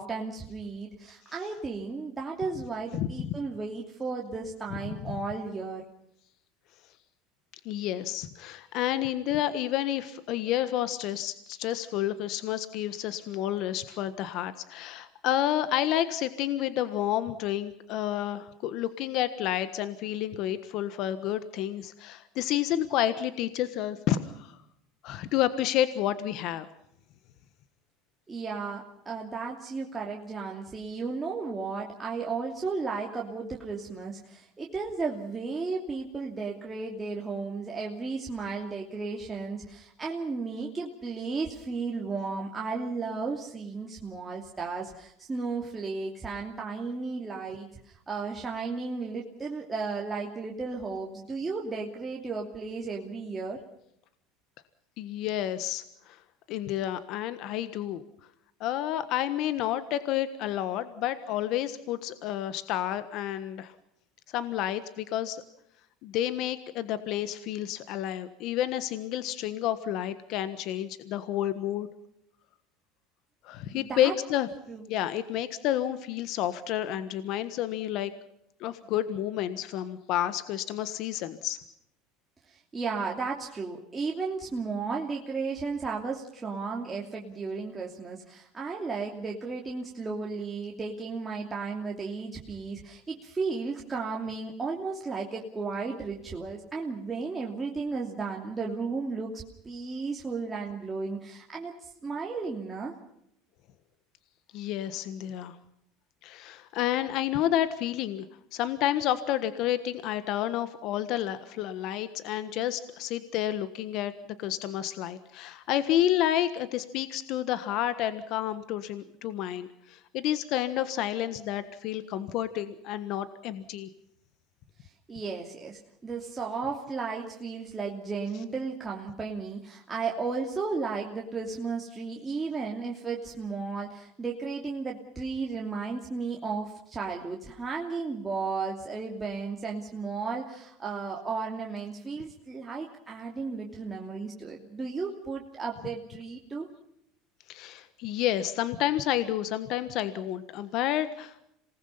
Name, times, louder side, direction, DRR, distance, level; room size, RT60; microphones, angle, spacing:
voice 1, 0.0-5.8 28.3-53.6 73.7-74.1 74.7-74.8 82.5-102.9 125.1-146.7, right 4 dB, 20° right, -1 dB, 2.8 m, -34 dB
voice 2, 2.9-3.3 4.9-5.0 7.6-24.5 25.0-26.7 55.0-56.2 56.5-58.0 58.6-63.7 64.3-65.4 66.0-71.9 73.4-74.5 74.9-78.1 78.6-81.6 104.5-105.6 106.2-108.2 108.5-123.9 147.5-151.4, left 12 dB, 60° left, 12 dB, 1.4 m, -30 dB
27.0 x 19.5 x 5.8 m, 0.75 s
supercardioid pair, 115°, 0 cm